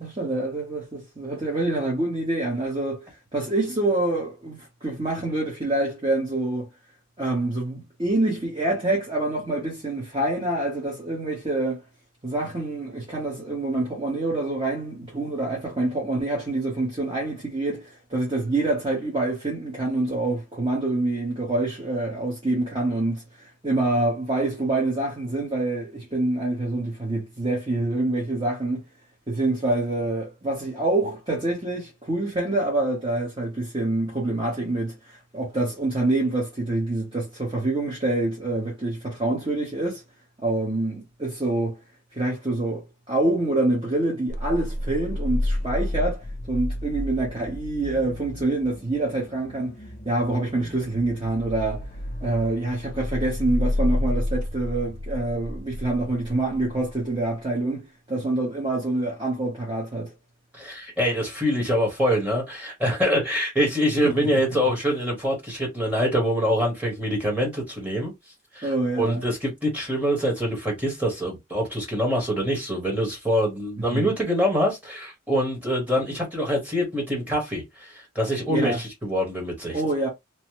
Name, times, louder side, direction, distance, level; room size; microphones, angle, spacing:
voice 1, 0.0-3.0 3.3-6.7 7.2-11.8 12.2-28.8 29.3-40.0 40.4-41.8 42.1-49.7 50.0-51.9 52.2-60.1 64.0-64.1 68.6-69.2 73.9-74.0 78.5-78.8 79.7-80.1, right 2 dB, 25° right, 1.0 m, -26 dB
sound 1, 44.3-56.9, left 1 dB, 35° left, 0.5 m, -31 dB
voice 2, 60.6-68.1 68.5-79.8, equal, 10° right, 1.2 m, -25 dB
3.0 x 2.1 x 3.1 m
head